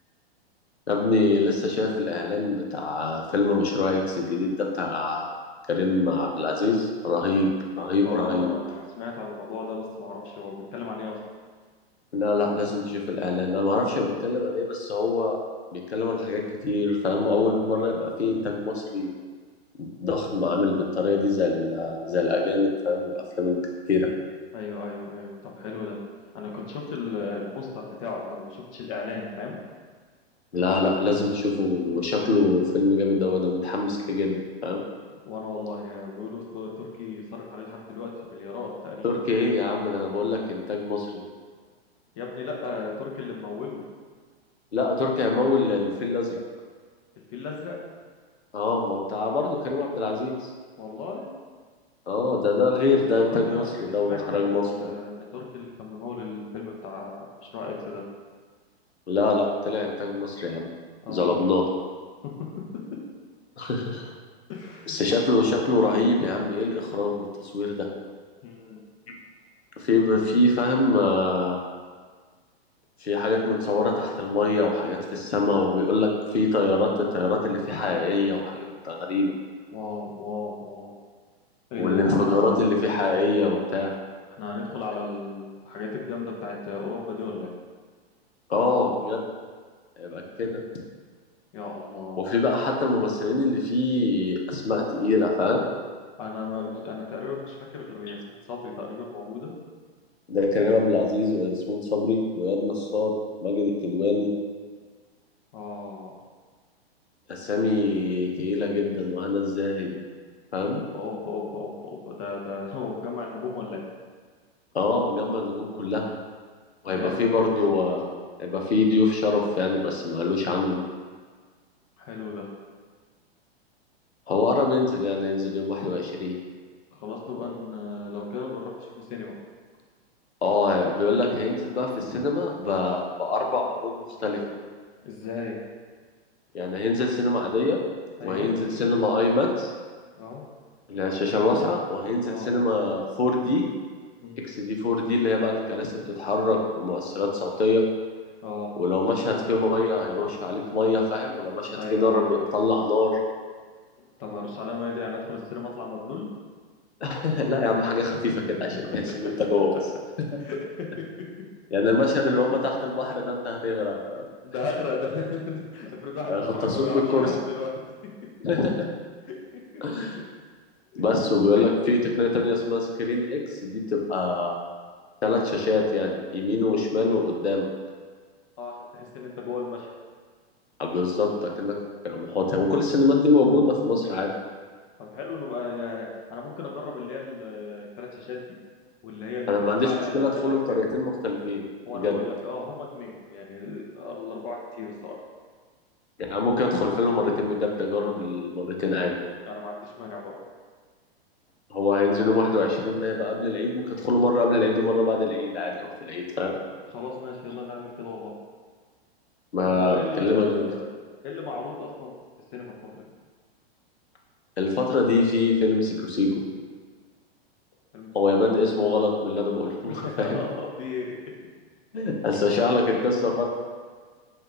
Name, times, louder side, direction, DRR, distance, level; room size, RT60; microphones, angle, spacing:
voice 1, 0.9-5.3 5.7-7.5 7.8-8.5 12.1-15.4 15.7-19.1 19.8-23.6 23.9-24.1 30.5-34.4 34.6-34.8 39.0-41.1 44.7-46.4 48.5-50.4 52.1-54.9 59.1-60.7 61.1-61.6 63.6-64.1 64.9-67.3 67.5-67.9 69.8-71.6 73.0-79.3 81.8-83.9 88.5-89.2 90.0-90.6 92.2-95.6 100.3-103.1 103.4-104.3 107.3-110.0 110.5-110.8 114.7-116.1 116.8-118.1 118.4-120.8 124.3-126.4 130.4-134.4 136.5-137.8 138.2-139.7 140.9-143.6 144.4-147.8 148.8-153.2 157.0-159.7 160.3-160.4 161.7-164.2 166.3-167.3 168.4-168.9 169.8-170.2 171.0-174.5 175.2-177.7 180.8-181.8 182.0-184.3 189.5-191.7 191.9-192.2 196.3-199.1 201.7-206.6 209.5-210.6 214.6-216.3 218.1-220.4 221.9-223.4, left 3 dB, 85° left, 1 dB, 0.6 m, -24 dB
voice 2, 8.0-11.2 24.5-26.0 26.3-29.6 35.2-39.1 42.2-43.8 47.3-47.8 50.8-51.3 53.1-53.7 54.0-58.0 61.0-61.6 62.4-62.5 64.5-65.0 68.4-68.8 79.7-81.0 81.7-82.7 84.4-87.5 91.5-92.2 96.2-99.5 105.5-106.2 110.7-113.8 116.9-117.2 122.0-122.5 126.9-129.3 135.0-135.6 138.2-138.5 140.2-140.4 142.2-142.5 144.2-144.5 148.4-148.7 151.7-152.6 154.2-156.3 160.3-161.2 164.4-167.7 169.3-169.4 170.9-171.0 178.6-179.9 185.0-188.4 189.0-190.8 191.8-195.2 199.5-200.4 206.9-208.3 209.7-210.9 211.2-212.1 212.5-213.0 217.9-218.1 220.0-221.1, left 4 dB, 35° left, -1 dB, 0.5 m, -35 dB
3.1 x 2.3 x 3.4 m, 1.5 s
figure-of-eight pair, 105°, 32 cm